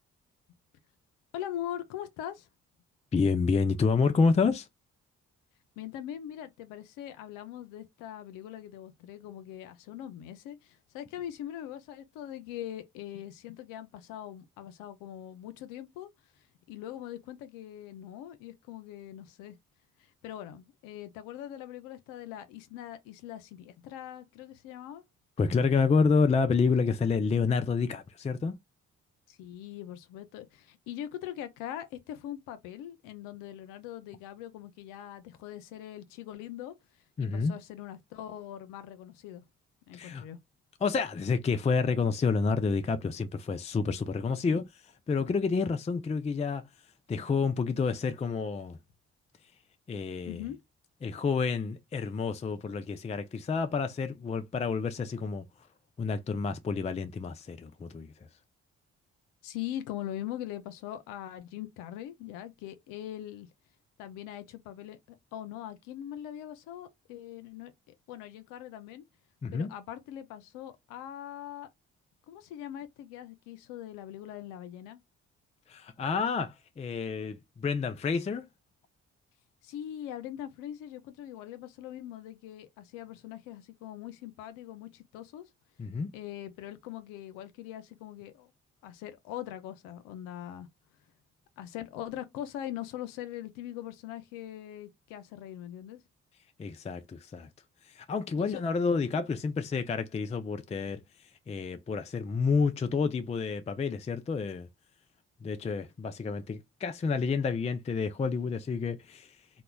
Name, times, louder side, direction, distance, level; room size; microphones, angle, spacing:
voice 1, 1.3-2.5 5.8-16.1 16.7-19.6 20.2-25.0 29.3-36.7 37.2-39.4 39.9-40.4 50.2-50.6 59.4-63.5 64.0-65.0 65.3-67.7 68.1-69.0 69.5-71.7 72.3-75.0 79.6-85.4 86.1-88.5 88.8-90.7 91.6-96.0 98.4-98.6, left 11 dB, 85° left, 0.5 m, -41 dB
voice 2, 3.1-4.7 25.4-28.6 37.2-37.5 39.9-40.2 40.8-46.7 47.1-48.8 49.9-50.4 51.0-55.4 56.0-58.1 69.4-69.7 75.7-78.5 85.8-86.1 96.6-97.5 97.8-101.0 101.5-104.7 105.4-109.4, left 5 dB, 20° left, 0.4 m, -29 dB
3.0 x 2.0 x 2.2 m
hypercardioid pair, 50°, 31 cm